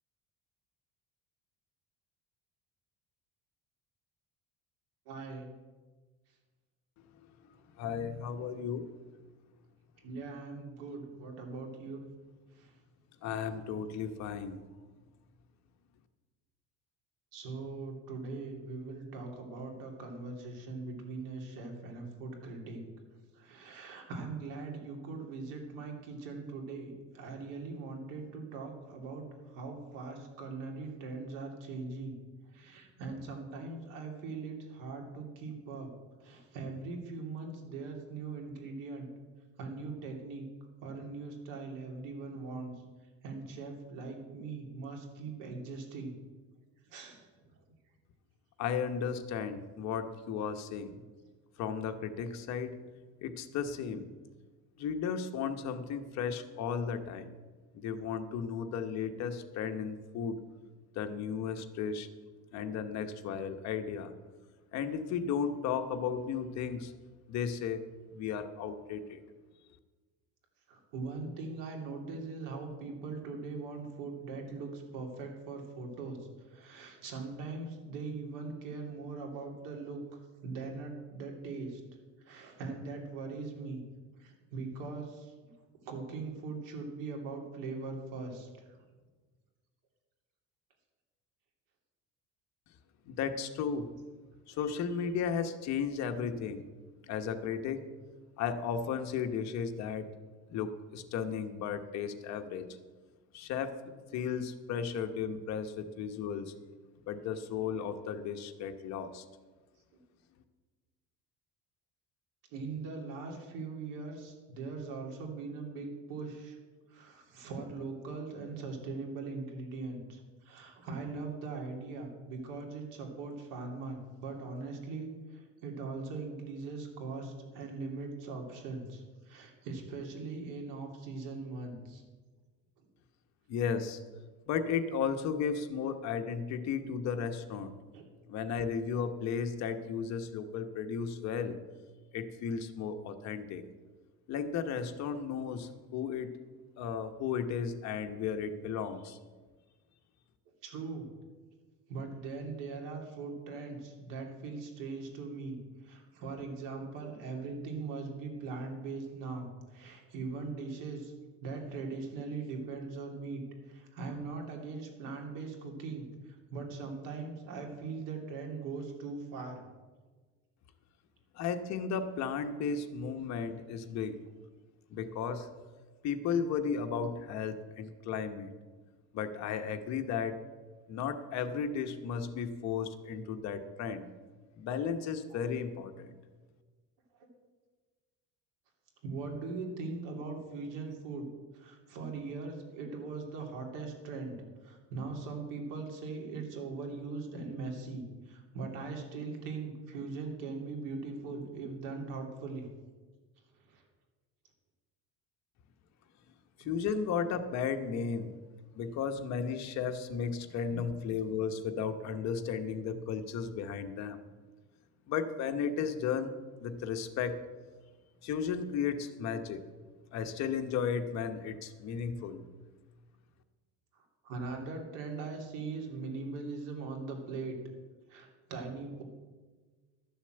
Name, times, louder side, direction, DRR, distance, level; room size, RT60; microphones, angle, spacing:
voice 1, 5.1-5.5 10.0-12.0 12.5-12.7 17.3-22.8 23.3-32.1 32.5-35.9 36.2-39.1 39.6-40.4 40.8-42.7 43.2-46.1 46.9-47.3 70.7-76.2 76.5-80.0 80.4-81.8 82.2-83.8 84.2-85.3 85.8-88.5 94.5-94.6 112.5-116.6 116.9-132.0 137.9-138.0 150.6-151.1 151.9-161.1 161.4-163.4 163.7-169.7 189.0-191.3 191.5-194.4 194.6-202.7 203.7-203.8 210.7-210.8 223.9-227.6 228.1-229.0, right 4 dB, 75° right, 2 dB, 2.9 m, -41 dB
voice 2, 7.8-8.9 13.2-14.6 48.6-51.0 51.6-52.8 53.2-54.1 54.8-57.3 57.8-60.4 60.9-62.1 62.5-64.1 64.7-66.9 67.3-67.8 68.1-69.2 93.1-93.9 94.5-96.7 97.0-97.9 98.4-100.1 100.5-102.6 103.3-103.8 104.1-106.5 107.1-109.2 133.5-134.0 134.5-137.8 138.3-141.6 142.1-143.6 144.3-146.4 146.8-149.2 171.3-174.2 174.9-175.5 176.0-178.5 179.1-180.4 180.9-184.0 184.6-186.1 206.6-208.3 208.7-214.2 215.1-217.4 218.2-219.6 220.1-222.4, left 6 dB, 55° left, 7 dB, 1.1 m, -34 dB
12.5 x 7.0 x 7.9 m, 1.3 s
cardioid pair, 150°, 32 cm